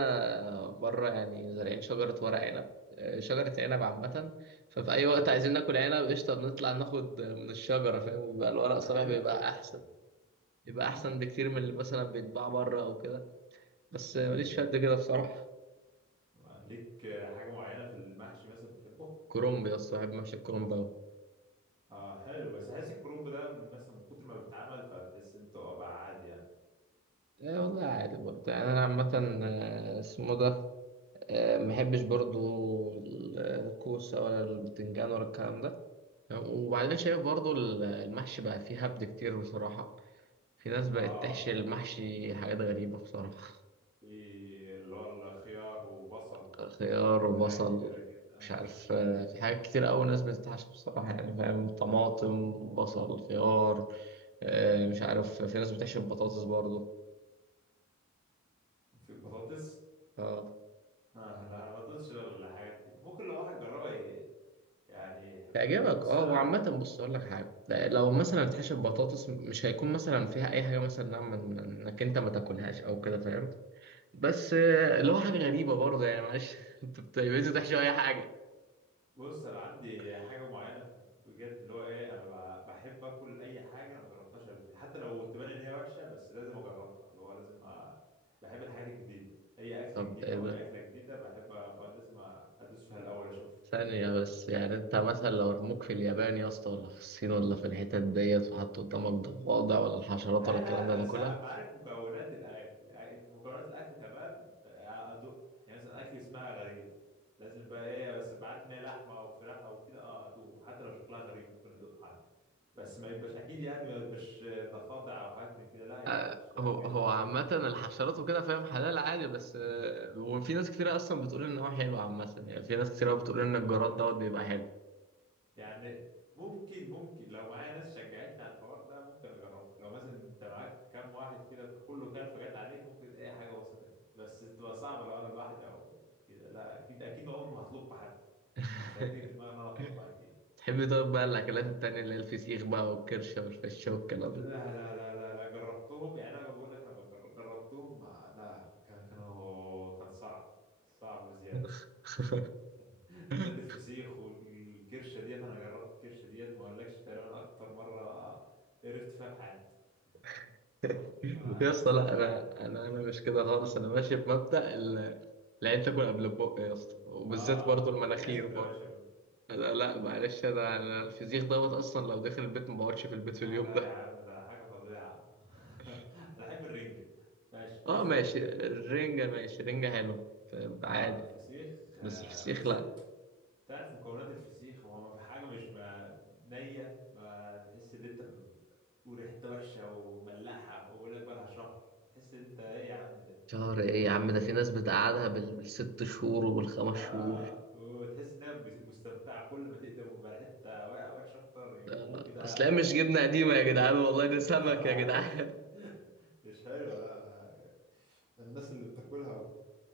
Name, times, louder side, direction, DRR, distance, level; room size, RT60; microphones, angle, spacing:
voice 1, 0.0-2.6 3.0-4.3 4.8-9.5 10.7-13.2 13.9-15.4 19.3-20.9 27.4-30.6 31.3-35.7 36.3-39.9 40.6-43.5 46.6-47.9 48.4-56.8 60.2-60.5 65.5-73.5 73.8-78.3 90.0-90.5 93.7-101.3 116.1-124.6 138.6-139.1 139.8-139.9 140.6-144.4 151.5-152.5 153.3-153.5 160.2-160.5 160.8-165.2 165.6-168.7 169.5-173.8 177.9-180.2 180.5-181.2 182.0-182.8 193.5-197.4 201.9-205.5, right 4 dB, 50° right, 10 dB, 0.4 m, -32 dB
voice 2, 8.6-9.4 10.8-11.1 11.5-11.7 14.2-14.5 16.3-19.1 21.9-26.4 41.0-41.4 44.0-46.5 47.3-48.7 59.0-59.8 61.1-64.2 64.9-65.7 66.2-66.4 79.1-87.9 88.4-89.3 89.6-94.3 100.4-105.4 105.7-106.9 107.4-112.2 112.7-116.9 123.6-123.9 125.6-126.0 126.3-133.7 134.1-138.1 138.8-140.3 140.8-140.9 144.3-150.4 150.8-151.6 152.2-152.3 152.9-158.4 158.8-159.6 161.3-162.4 167.3-167.9 168.1-169.0 173.4-177.1 177.5-179.0 180.8-182.8 183.7-188.5 189.0-191.8 192.1-193.3 196.9-202.7 204.3-205.3 205.7-205.9 206.2-207.7 207.9-209.4, equal, 20° right, -5 dB, 1.9 m, -46 dB
7.9 x 3.5 x 3.4 m, 1.2 s
head